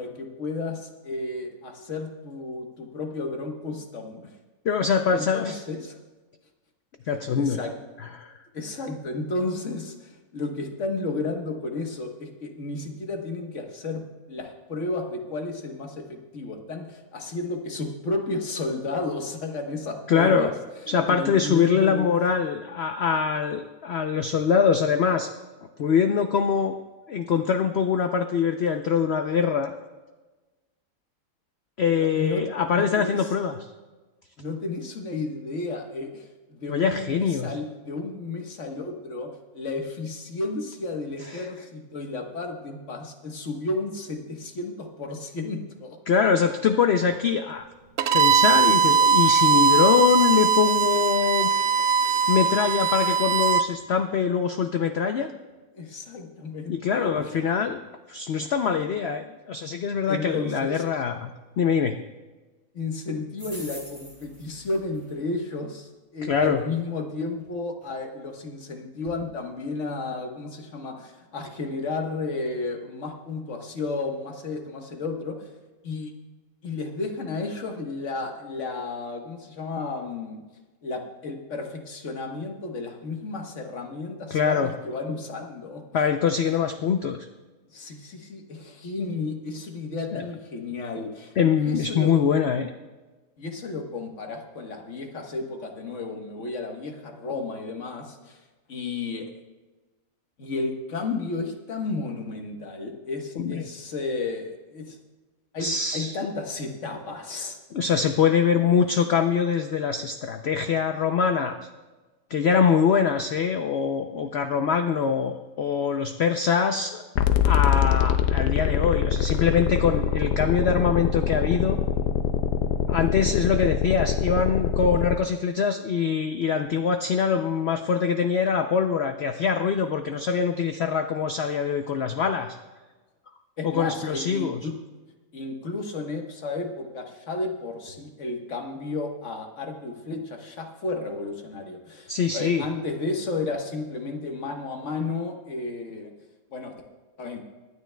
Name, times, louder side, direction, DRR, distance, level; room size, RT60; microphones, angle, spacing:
voice 1, 0.0-4.3 5.1-6.0 7.1-7.7 8.5-14.0 14.3-20.5 20.9-22.2 32.0-33.3 34.4-46.0 49.2-49.4 55.7-57.4 60.1-60.8 62.7-75.4 75.8-76.1 76.6-80.4 80.8-85.8 87.7-92.1 93.4-98.4 98.7-99.4 100.4-105.0 105.5-107.6 133.6-134.7 135.3-146.1 146.5-146.7 147.2-147.4, left 3 dB, 50° left, 4 dB, 1.4 m, -32 dB
voice 2, 4.6-5.6 7.1-7.6 8.2-8.3 20.1-20.5 20.9-25.3 25.8-26.7 27.1-29.7 31.8-33.6 36.7-37.6 41.3-41.5 46.1-47.7 48.1-51.5 52.3-55.3 56.7-57.8 58.1-61.3 61.6-62.0 66.3-66.6 84.3-84.7 85.9-87.3 90.1-90.3 91.4-92.7 103.4-103.6 105.6-106.1 107.7-111.6 112.3-117.0 117.4-121.8 122.9-132.6 133.6-134.6 142.1-142.7, left 6 dB, 70° left, 7 dB, 0.6 m, -23 dB
Bowed string instrument, 48.0-53.7, right 6 dB, 75° right, 0.6 m, -20 dB
sound 1, 63.4-65.2 66.2-66.4 67.4-67.5 67.8-67.9 68.4-68.5 69.0-69.2, equal, 10° left, 3.1 m, -45 dB
sound 2, 117.2-125.2, left 8 dB, 90° left, 1.2 m, -24 dB
24.5 x 9.7 x 2.2 m, 1.2 s
omnidirectional pair, 1.7 m